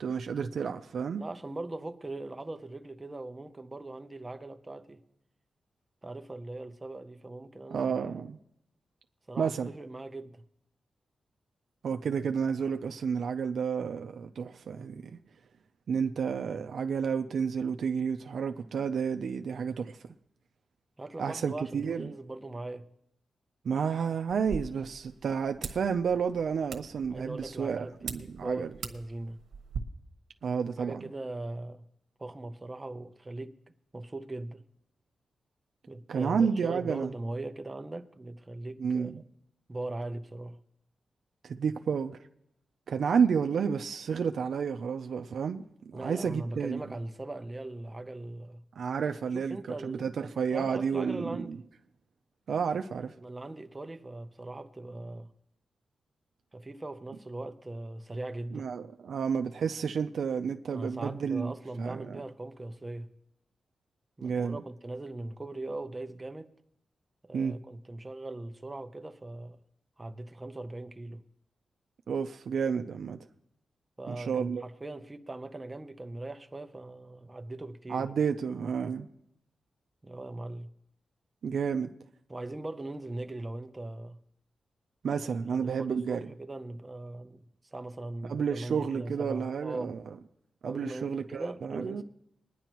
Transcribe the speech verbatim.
تبقى مش قادر تلعب، لا فاهم. عشان برضه افك عضلة الرجل كده، وممكن برضه عندي العجلة بتاعتي تعرفها اللي هي السباق دي، فممكن انزل. اه صراحة مثلا. بتفرق معايا جدا. هو كده كده انا عايز اقولك اصلا ان العجل ده تحفة يعني. ان انت عجلة وتنزل وتجري وتتحرك وبتاع ده، دي دي حاجة تحفة. هات لك واحدة احسن بقى عشان تبقى كتير. تنزل برضه معايا. ما عايز، بس انت أنت فاهم بقى الوضع، انا اصلا عايز بحب اقول لك العجلة السواقة بتديك باور العجل. ابن لذينة. اه ده حاجة طبعا. كده فخمة بصراحة، وبتخليك مبسوط جدا. كان بتزود عندي شوية دورة عجلة. دموية كده عندك، بتخليك مم. باور عالي بصراحة. تديك باور. كان عندي والله، بس صغرت عليا خلاص بقى، فاهم، لا عايز لا، انا اجيب تاني بكلمك بقى. على السبق اللي هي العجل. عارف اللي هي شوف انت الكاوتشات ال... بتاعتها اه رفيعة دي، العجلة اللي وال عندي. اه عارف عارف. انا اللي عندي ايطالي، فبصراحة بتبقى خفيفة وفي نفس الوقت آه، سريعة جدا. ما آه ما بتحسش انت ان انت انا ساعات بتبدل اصلا بعمل بيها في. ارقام قياسية. انا في مرة جامد. كنت نازل من كوبري اه ودايس جامد. آه مم. كنت مشغل سرعة وكده، فعديت ال خمسة وأربعين كيلو. اوف جامد عامة. ما شاء فكان الله. حرفيا في بتاع مكنة جنبي كان مريح شوية، فعديته بكتير. عديته آه. اه يا معلم. جامد. وعايزين برضو ننزل نجري لو انت مثلا انا يعني بحب فاضي الصبح الجري. كده، نبقى الساعة مثلا قبل تمانية الشغل كده كده ولا سبعة حاجة. اه قبل قبل ما الشغل ننزل كده كده ولا حاجة. ننزل.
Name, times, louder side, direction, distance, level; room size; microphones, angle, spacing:
voice 1, 0.0-1.2 7.7-8.4 9.4-9.7 11.8-15.2 15.9-20.0 21.2-22.1 23.6-28.7 30.4-31.1 36.1-37.1 38.8-39.1 41.4-42.2 42.9-46.8 48.8-49.6 49.8-51.6 52.5-53.1 58.5-61.5 61.8-62.2 64.2-64.6 67.3-67.5 72.1-73.2 74.1-74.6 77.9-79.1 81.4-81.9 85.0-86.3 88.3-90.0 90.6-92.0, right 6 dB, 65° right, 0.5 m, -31 dB
voice 2, 1.1-5.0 6.0-8.1 9.3-10.4 21.0-22.9 27.1-29.4 30.8-31.8 32.2-33.6 33.9-34.6 35.9-39.1 39.7-40.6 45.9-48.6 49.3-51.6 53.2-55.3 56.5-58.7 60.7-63.1 64.2-66.5 67.2-69.6 70.0-71.2 74.0-78.1 80.0-80.7 82.3-84.2 85.4-87.4 87.7-89.9 90.6-92.0, right 2 dB, 15° right, 0.7 m, -40 dB
sound 1, 24.3-29.8, right 5 dB, 80° right, 1.2 m, -43 dB
21.5 x 10.0 x 3.0 m
wide cardioid pair, 155°, 0 cm